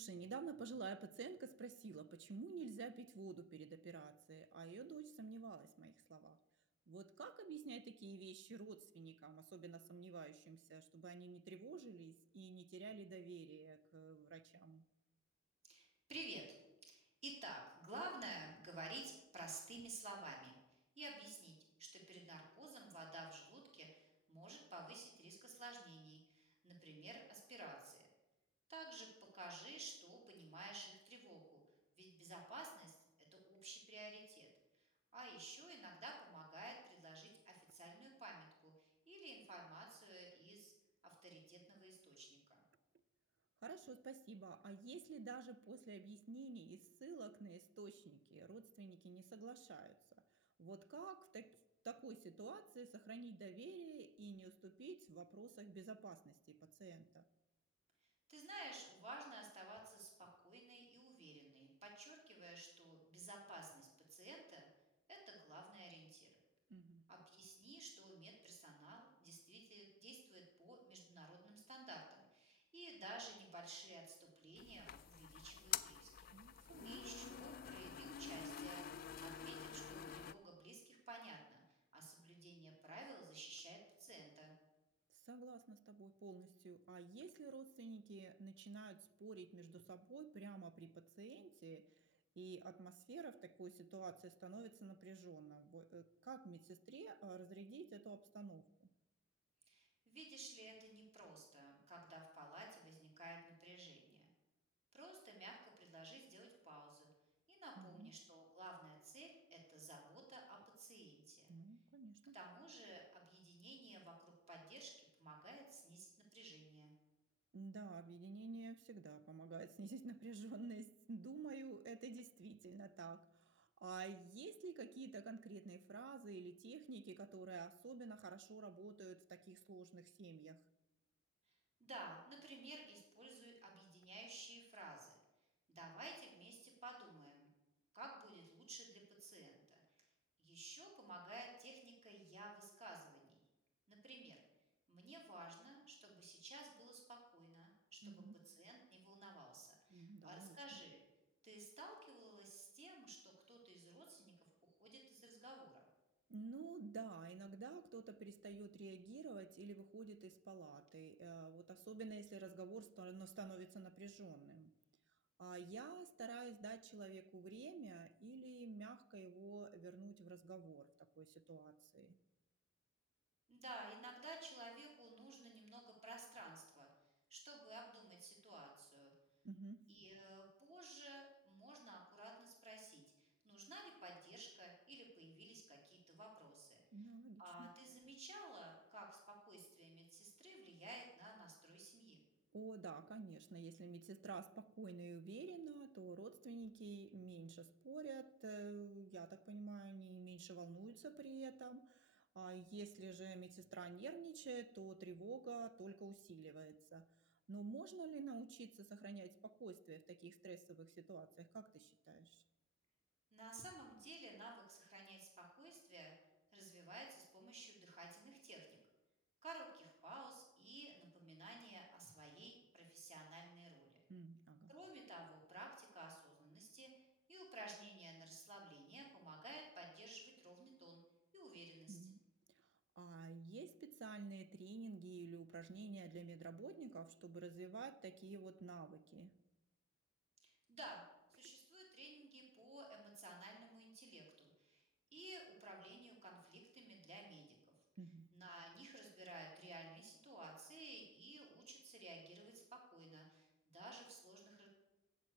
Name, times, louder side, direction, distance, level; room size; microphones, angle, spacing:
voice 1, 0.0-6.4 6.9-14.9 43.6-50.0 50.6-51.6 51.8-57.2 66.7-67.1 76.3-77.2 85.2-91.9 92.4-98.6 107.8-108.1 111.5-112.4 117.5-130.6 148.0-148.4 149.9-150.8 156.3-164.7 165.4-172.2 179.4-179.8 186.9-187.7 192.5-207.1 207.5-212.4 224.1-224.7 231.9-232.2 233.0-239.4 248.0-248.3, right 4 dB, 60° right, 0.4 m, -52 dB
voice 2, 15.6-16.4 16.8-21.5 21.8-28.0 28.7-29.1 29.3-31.6 32.0-33.0 33.3-34.5 34.7-40.7 41.0-42.6 58.3-64.7 65.1-66.3 67.1-76.3 76.8-84.5 99.7-104.3 104.9-107.1 107.5-111.5 112.3-114.9 115.2-116.9 131.8-135.1 135.8-137.5 137.9-140.1 140.4-143.4 143.9-144.4 144.9-151.0 151.4-154.5 154.8-155.8 173.5-176.9 177.3-179.1 179.9-186.8 187.4-189.2 189.5-192.2 213.3-216.1 216.5-218.8 219.4-224.0 224.7-231.0 231.3-232.0 240.4-241.0 241.3-244.8 245.1-247.5 248.3-254.7, right 2 dB, 30° right, 2.0 m, -55 dB
sound 1, 74.6-80.3, left 9 dB, 45° left, 0.3 m, -48 dB
8.1 x 7.4 x 8.0 m
head